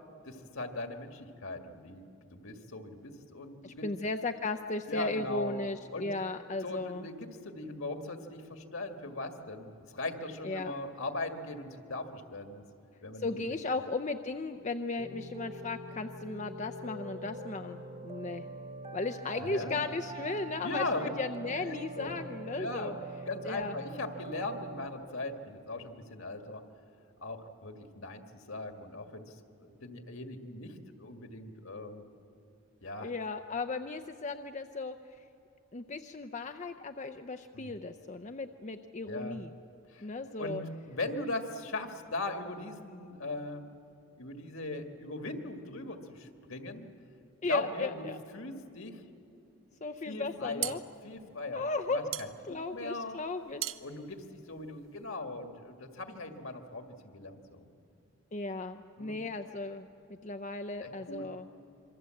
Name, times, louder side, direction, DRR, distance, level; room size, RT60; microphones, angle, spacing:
voice 1, 0.2-2.0 2.3-3.9 4.9-5.5 5.9-6.1 6.6-12.6 13.0-13.6 19.4-19.8 20.6-21.1 21.5-22.1 22.5-23.0 23.3-26.6 27.2-32.0 32.8-33.1 37.5-37.7 39.1-39.4 39.9-40.1 40.4-43.6 44.2-46.9 47.4-48.1 48.3-49.0 50.0-51.6 51.9-53.2 53.8-57.7 59.0-59.2 60.8-61.3, left 2 dB, 70° left, 5 dB, 1.9 m, -39 dB
voice 2, 3.6-7.1 10.4-10.7 13.2-18.5 18.9-23.0 23.4-23.7 33.0-35.2 35.7-39.5 40.0-40.6 47.4-48.2 49.8-50.8 51.5-52.1 52.5-53.6 58.3-59.9 60.2-61.5, left 3 dB, 30° left, 7 dB, 0.5 m, -36 dB
sound 1, 15.0-24.9, right 2 dB, 35° right, 1.5 m, -44 dB
sound 2, 50.2-55.2, right 12 dB, 65° right, 0.7 m, -41 dB
27.0 x 24.0 x 7.7 m, 2.6 s
head